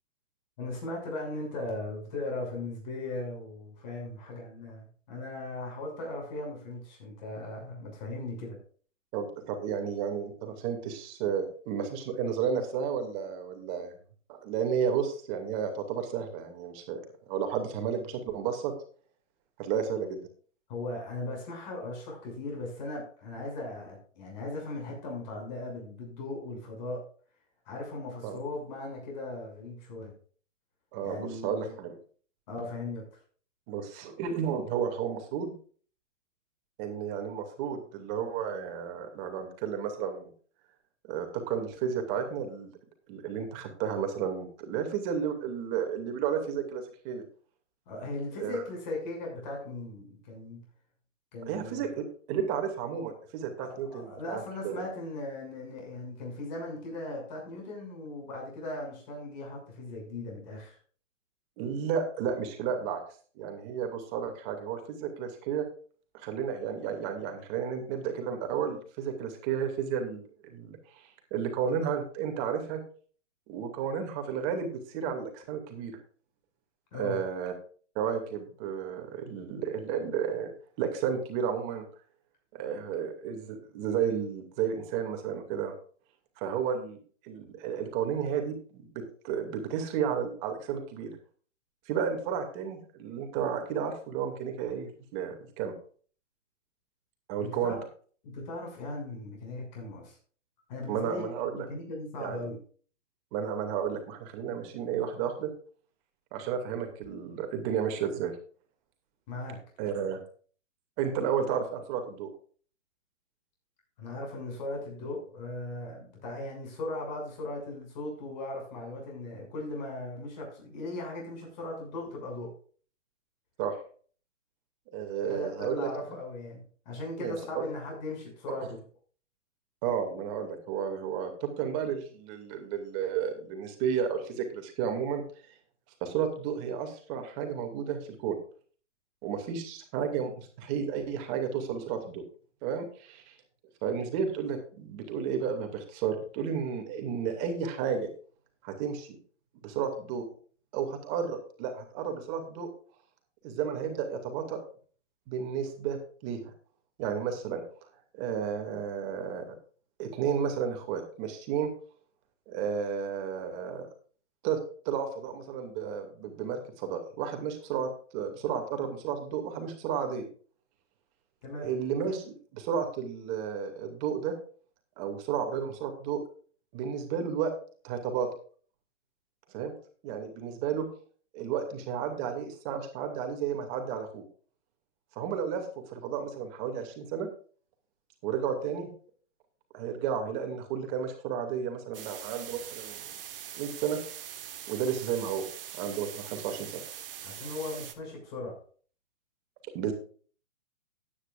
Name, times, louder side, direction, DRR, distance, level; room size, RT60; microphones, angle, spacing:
voice 1, 0.6-8.6 20.7-27.0 27.7-30.1 31.0-31.7 32.5-33.0 47.9-50.6 51.3-51.8 53.6-60.8 76.9-77.2 97.4-97.8 98.2-100.2 100.7-102.6 109.3-109.6 114.0-122.5 125.2-128.7 171.4-171.7 197.2-198.6, left 2 dB, 35° left, 0 dB, 6.5 m, -38 dB
voice 2, 9.1-13.9 14.3-17.0 17.3-18.7 19.6-20.2 28.2-28.4 30.9-31.9 33.7-35.5 36.8-40.3 41.0-42.7 43.1-47.2 48.4-48.6 51.5-54.8 61.6-63.0 63.4-65.7 66.1-72.8 73.5-76.0 76.9-77.5 77.9-80.5 80.8-81.8 82.5-85.7 86.4-87.0 87.2-91.1 91.9-95.7 97.3-97.8 100.9-101.7 102.2-102.4 103.3-105.5 106.3-108.4 109.8-110.2 111.0-112.3 123.6-123.8 124.9-126.0 127.2-127.7 128.5-128.6 129.8-135.2 136.0-138.4 139.2-142.2 142.6-143.4 143.8-148.1 148.6-149.2 149.6-150.3 150.7-152.7 153.4-154.6 155.3-156.4 157.0-157.6 158.1-159.5 160.0-161.7 162.5-163.9 164.4-164.6 164.8-170.3 171.6-174.3 175.0-176.2 176.7-177.5 177.8-178.3 179.5-179.7 180.0-180.9 181.3-184.2 185.2-185.7 185.9-187.3 188.2-188.9 189.7-193.0 193.5-194.0 194.7-195.5 195.7-196.8 199.7-199.9, right 7 dB, 25° right, 5 dB, 2.4 m, -32 dB
sound 1, 191.9-197.9, right 10 dB, 45° right, 1.4 m, -43 dB
14.5 x 10.0 x 2.5 m, 0.42 s
hypercardioid pair, 155°, 37 cm